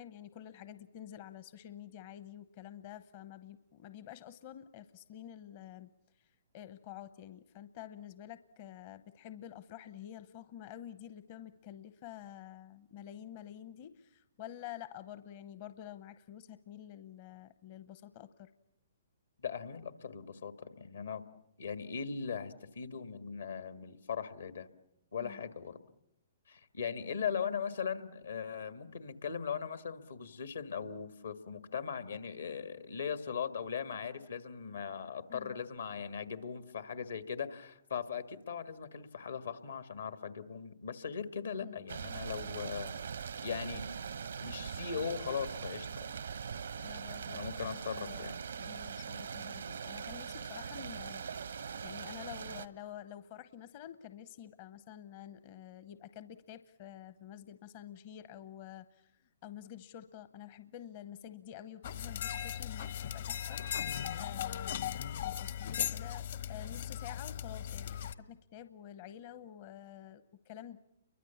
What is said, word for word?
يعني كل الحاجات دي بتنزل على السوشيال ميديا عادي والكلام ده، فما بيب... ما بيبقاش اصلا فاصلين ال- القاعات يعني. فانت بالنسبه لك آه، بتحب الافراح اللي هي الفخمه قوي دي اللي بتبقى متكلفه ملايين ملايين دي، ولا لا برضو يعني برضو لو معاك فلوس هتميل لل... للبساطه اكتر؟ ده أهمية أكتر للبساطة. يعني أنا يعني إيه اللي هستفيده من آه، من الفرح زي ده؟ ولا مم. حاجة برضه. يعني الا لو انا مثلا آه، ممكن نتكلم لو انا مثلا في بوزيشن او في في مجتمع، يعني آه، ليا صلات او ليا معارف لازم آه، اضطر مم. لازم يعني اجيبهم في حاجه زي كده. ف- فاكيد طبعا لازم اكلف في حاجه فخمه عشان اعرف اجيبهم، بس غير كده لا. مم. يعني انا لو آه، يعني مش سي او خلاص قشطه يعني. انا ممكن اتصرف يعني. انا كان نفسي بصراحه ان يعني انا لو لو لو فرحي مثلا كان نفسي يبقى مثلا آه، يبقى كاتب كتاب في في مسجد مثلا مشهير، او آه، او مسجد الشرطه. انا بحب المساجد دي قوي، وخصوصا الديكوريشن هناك بتبقى تحفه. آه، التصوير كده آه، نص ساعه وخلاص يعني كتبنا الكتاب والعيله و- والكلام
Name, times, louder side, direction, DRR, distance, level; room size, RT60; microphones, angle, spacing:
voice 1, 0.0-18.5 25.1-25.4 35.3-35.6 41.6-41.8 46.8-48.3 48.6-70.8, left 11 dB, 45° left, 13 dB, 0.9 m, -49 dB
voice 2, 19.4-21.3 21.6-24.7 25.1-25.8 26.5-43.8 44.4-45.9 47.3-48.3, left 6 dB, 80° left, 10 dB, 1.8 m, -39 dB
sound 1, 41.9-52.7, right 7 dB, 75° right, 0.9 m, -41 dB
sound 2, 61.8-68.1, left 9 dB, 60° left, 1.3 m, -38 dB
29.5 x 23.0 x 7.2 m, 0.85 s
hypercardioid pair, 125°, 0 cm